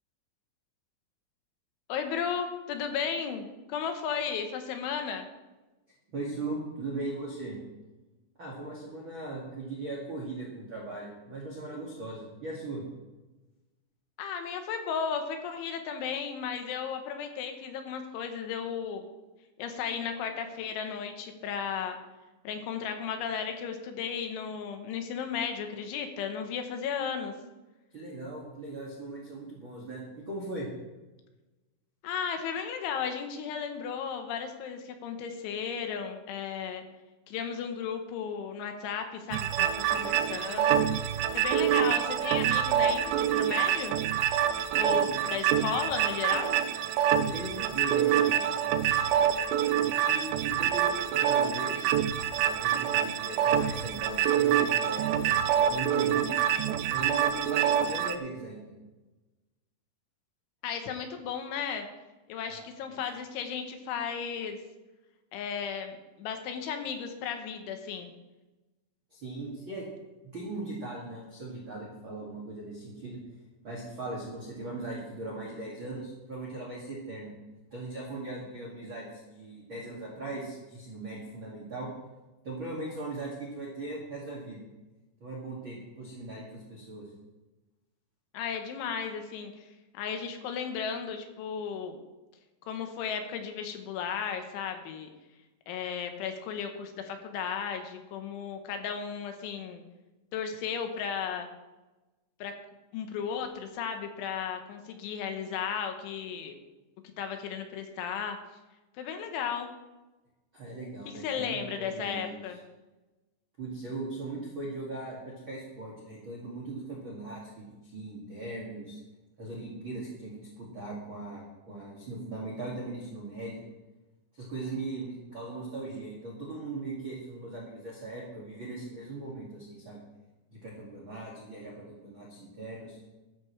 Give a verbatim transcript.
Oi, Bru, tudo bem? Como foi sua semana? Oi, Su, tudo bem e você? Ah, foi uma semana, eu diria, corrida com o trabalho, mas uma semana gostosa. E a sua? Ah, a minha foi boa, foi corrida também, mas eu aproveitei e fiz algumas coisas. Eu, eu saí na quarta-feira à noite pra, pra encontrar com uma galera que eu estudei no, no ensino médio, acredita? Não via fazer anos. Que legal, que legal, esses momentos são muito bons, né? E como foi? Ah, foi bem legal. A gente relembrou várias coisas que aconteceram. é, criamos um grupo no WhatsApp, sabe, para ficar conversando. Foi bem legal. Você tem amigos aí do ensino médio? Ou da escola, no geral? Tenho, eu tenho amigos, e quando eu vou ver esses, essas partidas, né, essas gravações que fizeram no período, eu me sinto mais próximo deles ainda. Ah, isso é muito bom, né? Eu acho que são fases que a gente faz é, bastante amigos para a vida, assim. Sim, sim, é, tem um ditado, né? Acho que é um ditado que fala alguma coisa nesse sentido, mas que fala, se você tem uma amizade que dura mais de dez anos, provavelmente ela vai ser eterna. Então a gente já falando de, a- de amizades de dez anos atrás, de ensino médio fundamental, então provavelmente são amizades que a gente vai ter o resto da vida. Então é bom ter proximidade com essas pessoas. Ah, é demais, assim. Aí a gente ficou lembrando, tipo, como foi a época de vestibular, sabe? É, para escolher o curso da faculdade, como cada um, assim, torceu para para um para o outro, sabe? Para conseguir realizar o que o que estava querendo prestar. Foi bem legal. O Ah, é legal, que que né? você São muito lembra bons dessa época? momentos. Putz, eu sou muito fã de jogar, de praticar esporte, né? Então eu lembro muito dos campeonatos que a gente tinha internos, as Olimpíadas que tinha que disputar com a, com a ensino fundamental e também no ensino médio. Essas coisas me, me causam nostalgia. Então, todo mundo meio que são meus amigos dessa época, viveram esse mesmo momento, assim, sabe? De ir para campeonatos, viajar para campeonatos internos.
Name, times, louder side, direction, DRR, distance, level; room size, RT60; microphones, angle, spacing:
voice 1, 1.9-5.3 14.2-19.1 19.6-22.0 22.4-27.3 32.0-36.8 37.3-40.8 41.3-44.0 44.7-46.6 60.6-61.9 62.3-64.6 65.3-68.1 88.3-89.6 89.9-92.0 92.7-95.1 95.7-99.8 100.3-101.5 102.4-102.5 102.9-106.6 107.2-108.4 109.0-109.7 111.1-112.6, left 7 dB, 75° left, 5 dB, 3.4 m, -35 dB
voice 2, 6.1-7.5 8.4-12.8 27.9-30.7 44.9-45.3 47.2-49.3 49.8-51.9 52.2-55.3 55.7-56.4 56.9-58.7 62.5-63.0 69.1-69.9 70.3-73.2 73.6-77.3 77.7-81.9 82.4-84.6 85.2-87.1 110.5-112.3 113.6-119.0 119.4-123.6 124.3-130.0 130.5-133.0, right 2 dB, 40° right, -4 dB, 1.8 m, -39 dB
sound 1, 39.3-58.2, right 10 dB, 85° right, 3.3 m, -26 dB
13.5 x 13.5 x 3.3 m, 1.1 s
omnidirectional pair, 5.9 m